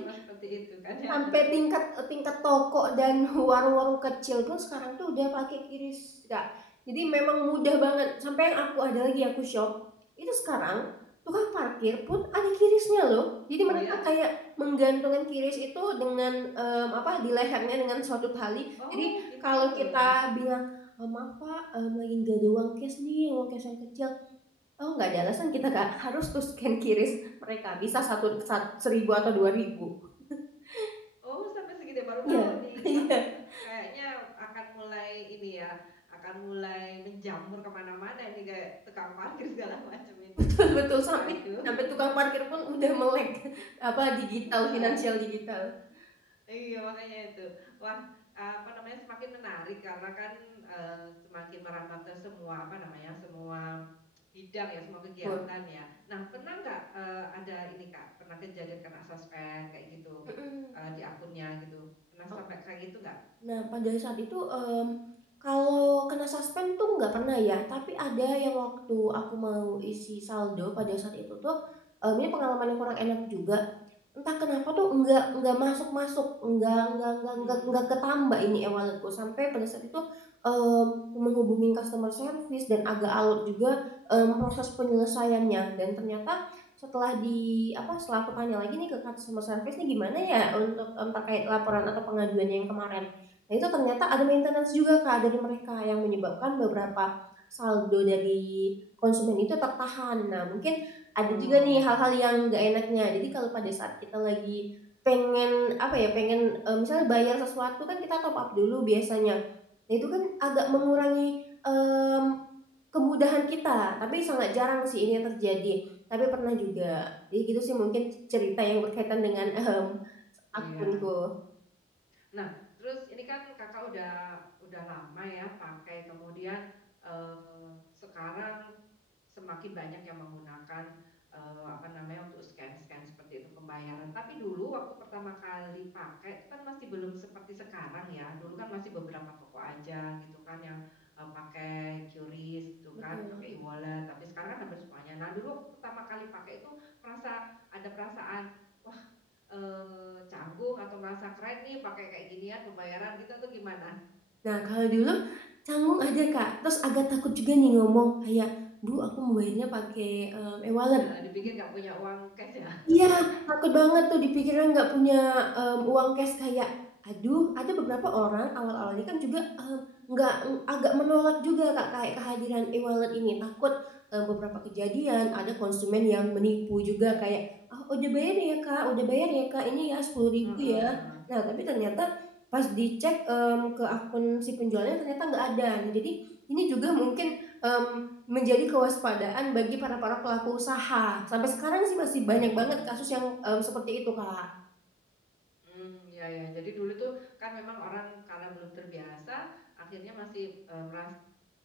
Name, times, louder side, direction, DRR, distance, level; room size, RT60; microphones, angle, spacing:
voice 1, 0.0-1.4 13.7-14.1 18.8-20.2 31.2-40.5 40.9-42.1 44.4-45.1 45.7-45.9 46.2-48.0 48.3-53.9 54.3-60.2 60.7-63.1 77.3-77.8 101.2-102.0 110.6-111.1 119.2-119.5 120.5-121.1 122.2-122.5 122.8-126.6 127.0-128.7 129.3-130.9 131.3-139.2 139.5-147.4 147.7-148.5 148.8-149.1 149.5-154.0 161.0-162.8 163.3-163.4 168.0-168.1 180.4-181.2 192.3-192.9 195.6-201.1, left 1 dB, 70° left, -2 dB, 2.2 m, -42 dB
voice 2, 1.1-6.5 6.9-9.7 10.2-10.8 11.3-14.3 14.6-18.6 18.9-19.1 19.4-20.6 21.0-24.1 24.8-27.2 27.5-29.9 30.7-30.9 32.2-32.5 32.8-33.2 33.5-33.7 40.4-41.4 41.7-45.7 55.2-55.4 60.4-60.7 62.3-62.4 63.4-65.0 65.4-71.6 72.0-73.6 74.2-80.0 80.4-83.8 84.1-86.4 86.9-93.1 93.5-97.1 97.6-98.7 99.0-104.6 105.1-109.4 109.9-111.3 111.6-112.4 112.9-115.8 116.1-117.0 117.3-120.0 120.5-121.3 143.1-143.4 154.4-158.5 158.8-161.0 162.9-166.7 167.0-169.8 170.1-173.7 174.1-177.4 177.7-180.9 181.3-182.1 182.5-186.2 186.5-188.0 188.3-194.5, right 1 dB, 20° right, 2 dB, 0.8 m, -28 dB
9.8 x 5.1 x 2.6 m, 0.67 s
head